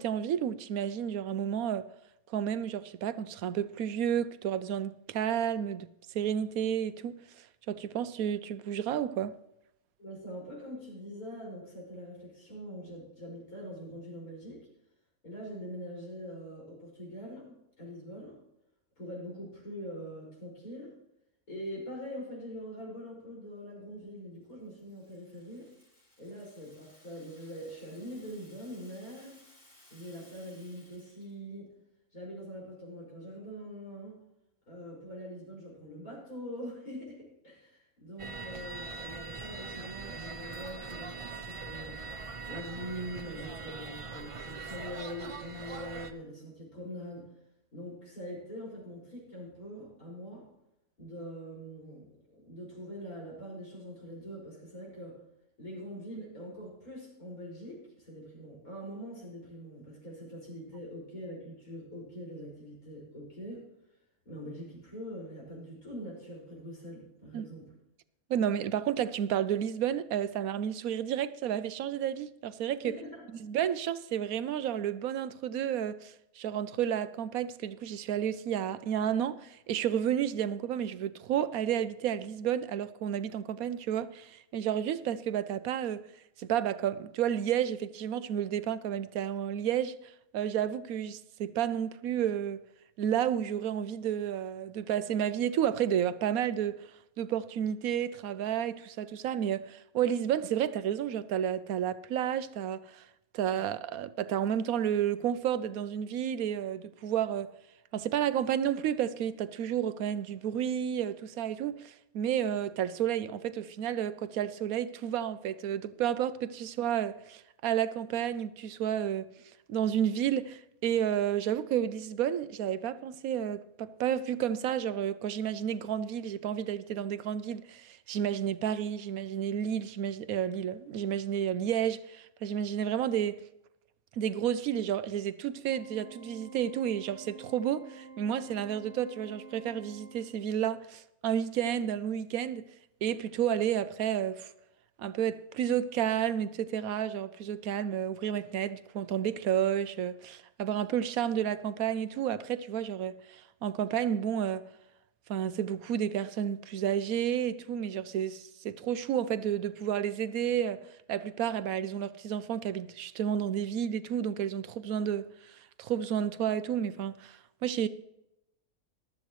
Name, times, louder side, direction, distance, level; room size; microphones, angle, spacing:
voice 1, 0.0-1.9 2.3-5.9 6.1-7.2 7.7-9.3 67.3-67.5 68.3-72.9 73.4-86.0 86.4-89.9 90.3-92.6 93.0-96.9 97.2-103.1 103.3-107.5 107.9-119.3 119.7-133.4 134.2-142.6 143.0-144.5 145.0-154.7 155.3-160.8 161.1-167.9, right 9 dB, 85° right, 1.1 m, -31 dB
voice 2, 10.0-14.6 15.2-18.3 19.0-20.9 21.5-25.7 26.2-29.3 29.9-31.7 32.1-34.1 34.7-37.2 37.4-42.0 42.5-47.2 47.7-50.4 51.0-55.2 55.6-63.6 64.3-67.7 72.8-73.3, equal, 80° left, 6.1 m, -43 dB
Rattle (instrument), 24.4-31.4, left 1 dB, 40° left, 4.7 m, -61 dB
Kings Cross - Bagpipes outside Station, 38.2-46.1, right 4 dB, 30° right, 0.6 m, -42 dB
Organ, 135.7-140.7, right 4 dB, 50° right, 1.3 m, -50 dB
15.0 x 12.0 x 3.1 m
omnidirectional pair, 1.5 m